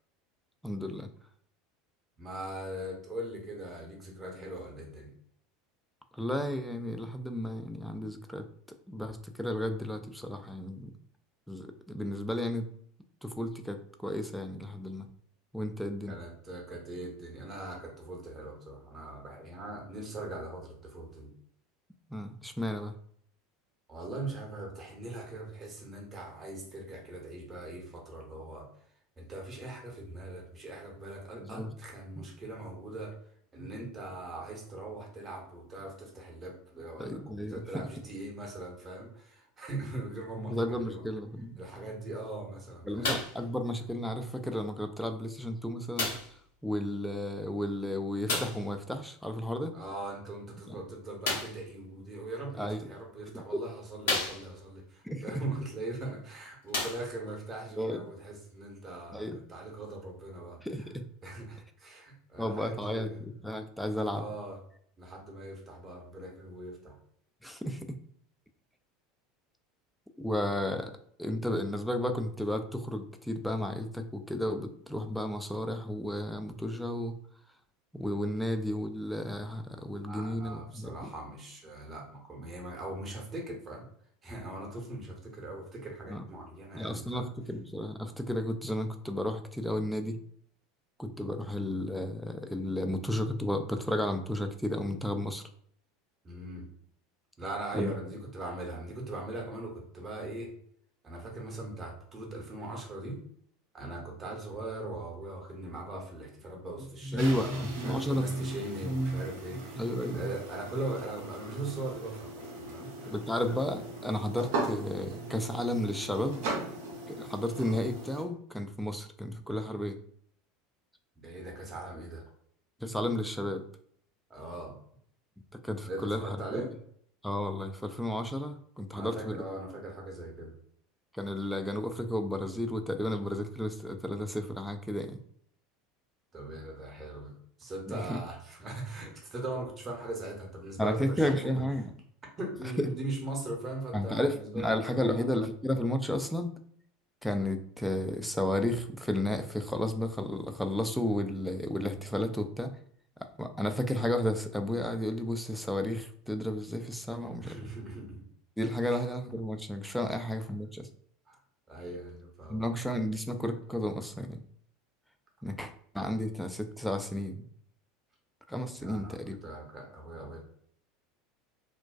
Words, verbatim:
الحمد لله. ما تقول لي كده، ليك ذكريات حلوه ولا ايه الدنيا؟ والله يعني لحد ما يعني عندي ذكريات بفتكرها لغاية دلوقتي بصراحة يعني. ز- بالنسبة لي يعني طفولتي كانت كويسة يعني لحد ما. وانت إيه الدنيا؟ كانت كانت ايه الدنيا؟ انا كانت طفولتي حلوه بصراحه. انا بح... يعني أنا نفسي ارجع لفتره طفولتي دي. آه، اشمعنى بقى؟ والله مش عارف، بتحن لها كده، بتحس ان انت عايز ترجع كده تعيش بقى ايه الفتره اللي هو انت مفيش اي حاجه في دماغك، مفيش اي حاجه في بالك. أ- بالظبط. اتخن مشكله موجوده ان انت عايز تروح تلعب وتعرف تفتح اللاب ولا أيوة الكمبيوتر أيوة. تلعب جي تي ايه مثلا، فاهم؟ من غير ما امك ده أكبر تكلمك. مشكلة. الحاجات دي اه مثلا، ولا فاهم؟ مثلا أكبر مشاكلنا، عارف فاكر لما كنا بتلعب بلاي ستيشن اتنين مثلا وال... وال... ويفتح وما يفتحش، عارف الحوار ده؟ اه انت وانت تفضل تفضل بقى تدعي ودي- ويا رب يفتح يا أيوة. رب يفتح، والله هصلي هصلي هصلي، فاهم؟ وتلاقيه بقى- وفي الاخر ما يفتحش، فاهم؟ وتحس ان انت أيوة. انت عليك غضب ربنا بقى. أه بقى الحاجات تعيط اللي وبتاع، كنت عايز ألعب. اه لحد ما يفتح بقى، ربنا يكرمه ويفتح. وانت بالنسبة لك بقى كنت بقى بتخرج كتير بقى مع عيلتك وكده، وبتروح بقى مسارح وموتوشة و... و- والنادي وال... والجنينة انا والحاجات دي. بصراحة مش، لا ما كنت هي ما- او مش هفتكر، فاهم؟ يعني وانا طفل مش هفتكر او افتكر حاجات اه معينة لا قوي، اصلا انا فاهم؟ افتكر بصراحة، افتكر أنا كنت زمان كنت بروح كتير قوي النادي. كنت بروح ال... الموتوشة، كنت ب- بتفرج على موتوشة كتير قوي منتخب مصر. امم لا انا ايوه، انا دي كنت بعملها، أنا دي كنت بعملها كمان. وكنت بقى ايه، انا فاكر مثلا بتاعت بطولة ألفين وعشرة دي، انا كنت عيل صغير وابويا واخدني معاه بقى في الاحتفالات بقى وسط الشارع، ايوه والناس ألفين وعشرة. تشيلني ومش عارف ايه. ايوه ايوه. آه، انا كل ما انا أنا بشوف الصور دي بفرح، فاهم؟ طب انت عارف بقى انا حضرت آه، كاس عالم للشباب. حضرت النهائي بتاعه، كان في مصر، كان في الكلية الحربية. ده ايه ده؟ كاس عالم ايه ده؟ كأس عالم للشباب. اه ده كان في ده انت الكلية اتفرجت عليه؟ الحربية. اه والله في ألفين وعشرة كنت انا حضرت فاكر، في. اه انا فاكر حاجة زي كده. كان ال- جنوب أفريقيا والبرازيل، وتقريبا البرازيل كسبت ثلاثة صفر حاجة كده يعني. طب ايه ده؟ ده حلو ده. بس انت انت طبعا ما كنتش فاهم حاجة ساعتها، انت بالنسبة أنا لك كده انت مش كده مش فاهم فاهم. حاجة. دي مش مصر، فاهم؟ فانت أنت عارف بالنسبة أنا لك الحاجة الوحيدة اللي اه. فاكرها في الماتش أصلا كانت آه، الصواريخ في النا... في خلاص بقى خل... خلصوا وال... والاحتفالات وبتاع. أنا فاكر حاجة واحدة بس، أبويا قاعد يقول لي بص الصواريخ بتضرب إزاي في السماء ومش عارف. دي الحاجة الوحيدة اللي أنا فاكرها في الماتش، أنا مش فاهم أي حاجة في الماتش أصلا. ايوه ايوه أنا فاهم. مش فاهم إن دي اسمها كرة قدم أصلا يعني. أنا كان عندي بتاع ست سبع سنين، خمس لا سنين انا تقريبا. كنت ابويا ابويا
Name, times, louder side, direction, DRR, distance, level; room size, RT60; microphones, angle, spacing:
voice 1, 0.6-1.1 6.1-8.5 8.9-10.9 11.5-12.7 13.2-15.1 15.5-16.2 22.1-22.9 31.3-31.7 32.2-32.3 37.0-37.9 40.5-41.6 42.9-46.4 46.6-49.8 50.7-50.8 52.6-52.9 53.3-53.6 55.0-55.4 57.8-58.0 59.1-59.4 60.6-61.1 62.4-64.3 67.4-68.0 70.2-70.9 71.2-77.2 77.9-81.1 86.1-86.2 86.7-90.2 91.0-95.4 97.7-97.9 107.0-108.5 108.8-109.2 109.8-110.3 113.0-116.4 117.1-120.0 122.8-123.6 125.6-126.7 127.2-129.4 131.1-135.2 137.9-138.2 140.8-141.9 142.8-142.9 143.9-146.5 147.2-152.7 153.4-157.6 158.6-160.9 162.5-164.4 165.4-167.4 168.5-169.4, left 1 dB, ahead, 6 dB, 0.3 m, -33 dB
voice 2, 2.2-5.2 16.1-21.3 23.9-28.7 29.2-33.1 33.5-41.0 41.6-43.1 49.7-60.9 61.2-63.2 64.1-64.6 65.0-67.0 80.1-83.9 84.2-87.3 96.2-96.7 97.4-100.5 101.0-103.2 103.7-109.8 110.1-113.1 121.2-122.2 124.3-124.8 125.8-126.7 128.9-130.6 136.3-141.6 142.4-145.4 157.4-158.2 158.9-159.0 161.3-161.4 161.7-162.6 168.8-169.1 169.4-170.4, right 2 dB, 25° right, 0 dB, 0.8 m, -40 dB
sound 1, 43.0-43.4 44.3-44.4 46.0-46.4 48.3-48.7 51.2-51.6 52.6-52.7 53.3-53.4 54.0-54.7 56.0-56.1 56.6-57.4 58.2-58.3, left 3 dB, 75° left, 0.9 m, -32 dB
sound 2, 107.2-118.2, right 2 dB, 70° right, 0.6 m, -39 dB
2.5 x 2.2 x 2.3 m, 0.63 s
hypercardioid pair, 80°, 0 cm